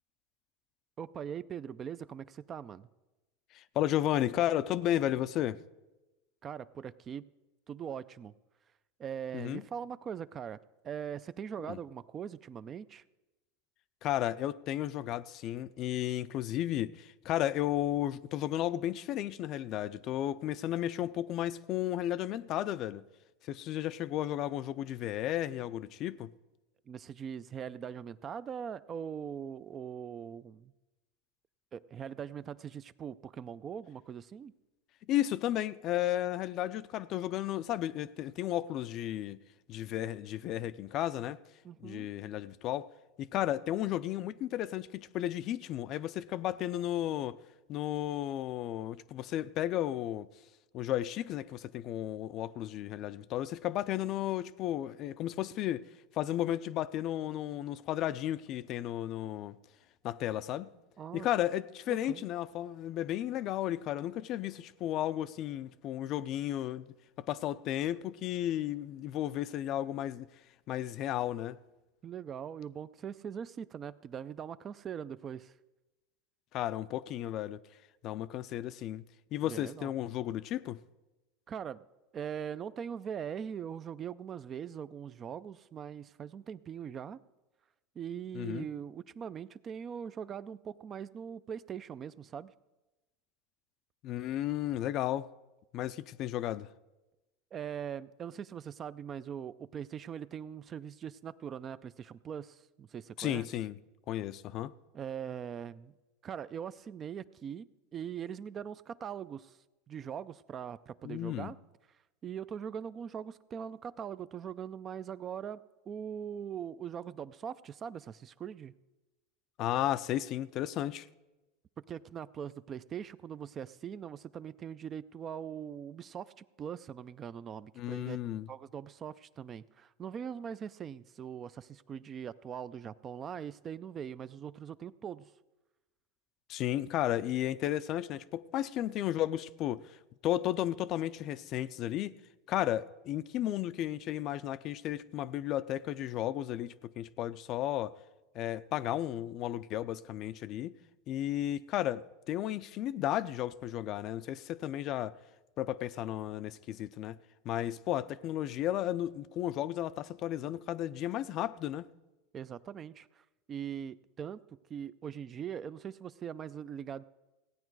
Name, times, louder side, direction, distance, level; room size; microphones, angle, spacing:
voice 1, 1.0-2.9 6.4-7.3 7.7-8.3 9.0-10.6 10.8-13.0 26.9-30.7 31.7-34.5 41.6-42.1 61.0-61.3 61.9-62.3 72.0-75.5 79.4-79.9 81.5-81.8 82.1-87.2 88.0-92.5 97.5-103.4 104.9-105.9 106.2-109.6 109.9-111.6 112.2-118.7 121.8-128.2 128.5-135.3 162.3-164.4 164.7-167.0, right 8 dB, 30° right, 0.4 m, -41 dB
voice 2, 3.5-5.6 9.3-9.6 11.7-11.8 14.0-23.0 23.4-26.3 35.1-39.4 39.7-41.4 41.8-42.9 43.2-47.4 47.7-50.3 50.7-55.8 56.1-59.6 60.0-60.7 61.1-66.9 67.2-70.3 70.7-71.6 76.5-77.6 78.0-79.0 79.3-80.8 88.3-88.7 94.0-95.3 95.7-96.7 103.2-103.8 104.1-104.7 111.0-111.5 119.6-121.1 127.8-128.5 136.5-142.2 142.5-147.9 148.3-150.7 151.1-155.2 155.6-157.2 157.5-161.9, left 12 dB, 45° left, 0.4 m, -33 dB
16.0 x 8.9 x 4.7 m
supercardioid pair, 120°, 0 cm